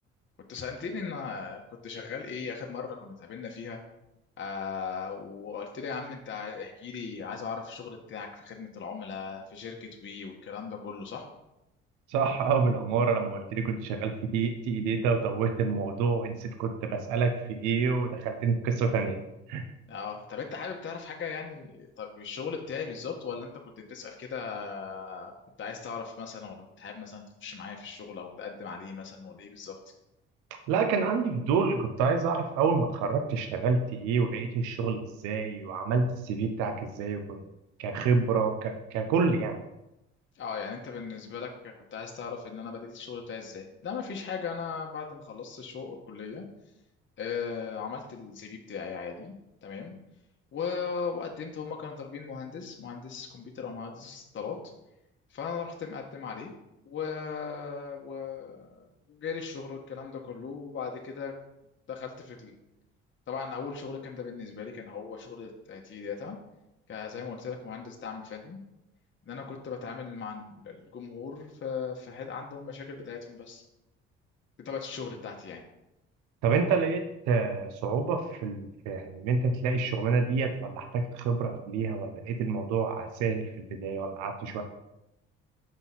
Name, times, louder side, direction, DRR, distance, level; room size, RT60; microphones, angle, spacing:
voice 1, 0.5-3.8 4.4-11.3 19.9-25.3 25.6-29.8 40.3-46.5 47.2-49.3 49.6-50.0 50.5-54.6 55.3-56.5 56.9-61.3 61.9-62.6 63.3-66.4 66.9-68.6 69.3-73.6 74.6-75.6, left 5 dB, 40° left, 1 dB, 0.9 m, -38 dB
voice 2, 12.1-19.2 19.5-19.7 30.7-37.4 37.8-39.6 76.4-84.6, right 5 dB, 80° right, 6 dB, 0.6 m, -28 dB
6.2 x 4.0 x 4.0 m, 0.90 s
hypercardioid pair, 60°, 30 cm